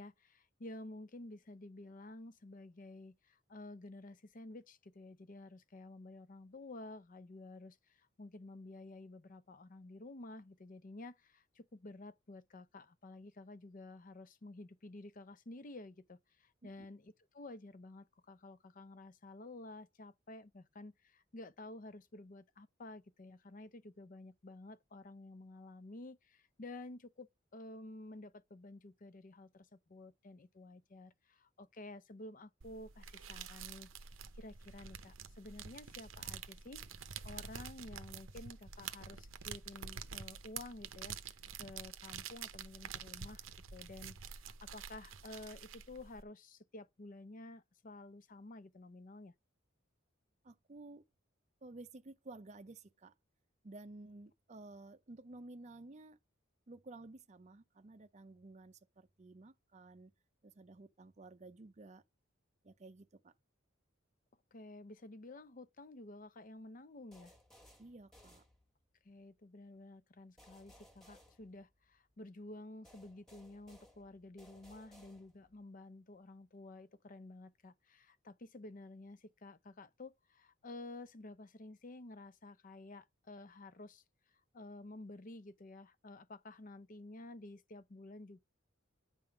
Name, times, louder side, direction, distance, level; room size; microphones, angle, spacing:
voice 1, 0.0-33.9 34.3-41.2 41.6-43.4 43.7-49.3 64.5-67.3 69.0-84.0 84.5-88.4, left 2 dB, 40° left, 0.6 m, -52 dB
Rustling plastic, 32.6-46.2, right 7 dB, 80° right, 0.7 m, -48 dB
voice 2, 50.4-51.0 51.6-53.1 53.6-56.2 56.7-60.1 60.4-62.0 62.6-63.3 67.8-68.4, right 2 dB, 35° right, 0.5 m, -53 dB
sound 1, 67.1-69.0 70.4-72.1 72.8-75.6, equal, 5° left, 1.4 m, -63 dB
9.6 x 3.6 x 5.8 m
head